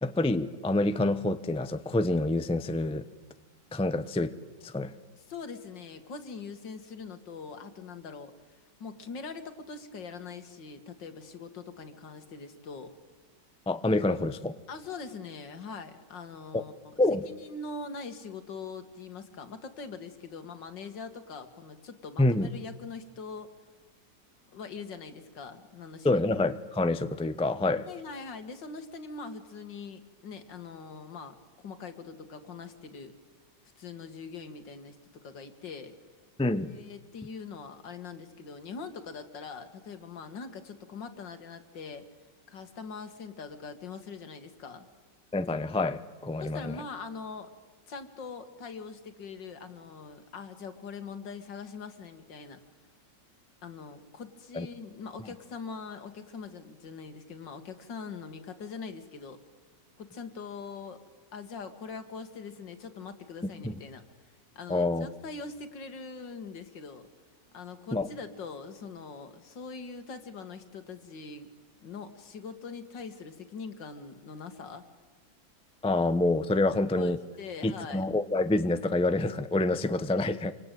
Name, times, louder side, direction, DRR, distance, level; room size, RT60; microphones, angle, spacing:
voice 1, 0.0-3.0 3.7-4.3 4.6-4.9 13.7-14.6 16.5-16.6 17.0-17.2 22.2-22.5 26.0-27.9 36.4-36.7 45.3-46.8 54.5-54.7 63.6-63.7 64.7-65.1 67.9-68.1 75.8-77.2 77.6-80.5, left 2 dB, 10° left, 12 dB, 0.4 m, -27 dB
voice 2, 5.1-12.9 14.7-16.9 17.3-23.5 24.5-26.2 27.8-31.4 31.6-33.1 33.8-36.0 36.5-42.0 42.5-44.9 46.4-47.5 47.9-52.6 53.6-59.4 60.0-61.0 61.3-64.0 64.6-67.1 67.5-71.5 71.8-74.9 76.9-78.0, left 5 dB, 80° left, 10 dB, 2.5 m, -42 dB
26.5 x 24.5 x 9.2 m, 1.3 s
omnidirectional pair, 1.9 m